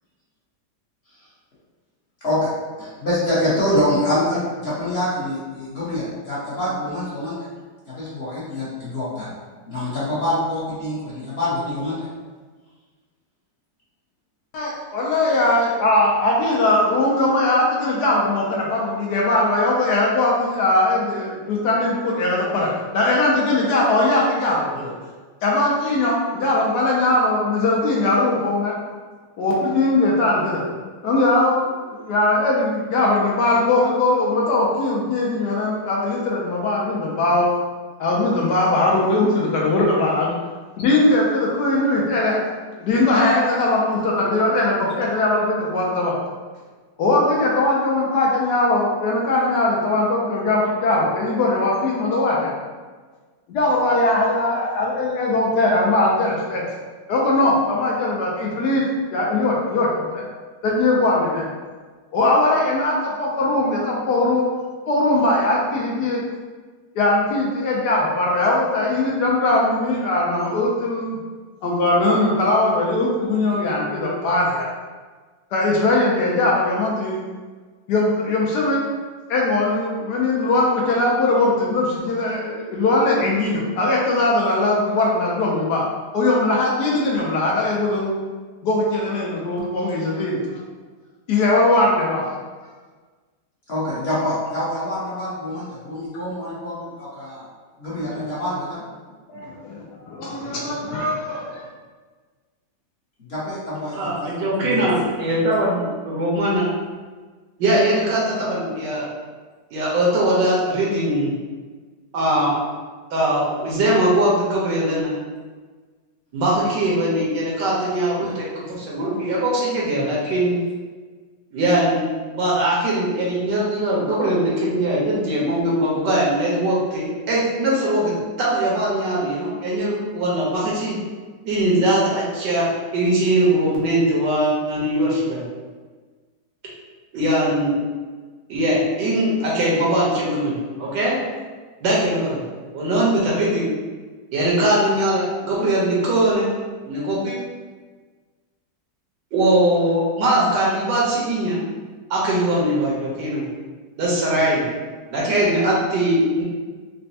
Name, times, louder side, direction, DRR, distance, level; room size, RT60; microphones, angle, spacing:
voice 1, 2.8-7.4 7.9-9.3 9.7-12.0 93.7-97.5 97.8-98.8 103.2-104.3 104.6-105.0, left 1 dB, 45° left, -9 dB, 1.0 m, -25 dB
voice 2, 14.5-22.7 22.9-24.9 25.4-28.7 29.4-30.6 31.0-37.5 38.0-40.4 40.8-42.4 42.8-46.1 47.0-52.5 53.5-56.6 57.1-60.2 60.6-61.5 62.1-64.4 64.9-66.2 66.9-71.2 71.6-74.7 75.5-77.2 77.9-78.8 79.3-85.8 86.1-88.1 88.6-90.6 91.3-92.2 98.0-98.3 99.3-101.7, left 2 dB, 70° left, -3 dB, 1.1 m, -20 dB
voice 3, 103.9-106.7 107.6-109.1 109.7-111.3 112.1-112.5 113.1-115.1 116.3-120.6 121.5-131.0 131.4-132.7 132.9-135.4 137.1-137.7 138.5-141.2 141.8-142.4 142.7-143.7 144.3-146.5 146.8-147.4 149.3-151.6 152.1-153.4 154.0-154.6 155.1-156.4, right 1 dB, 80° right, -4 dB, 1.5 m, -21 dB
4.0 x 2.2 x 2.7 m, 1.4 s
omnidirectional pair, 1.9 m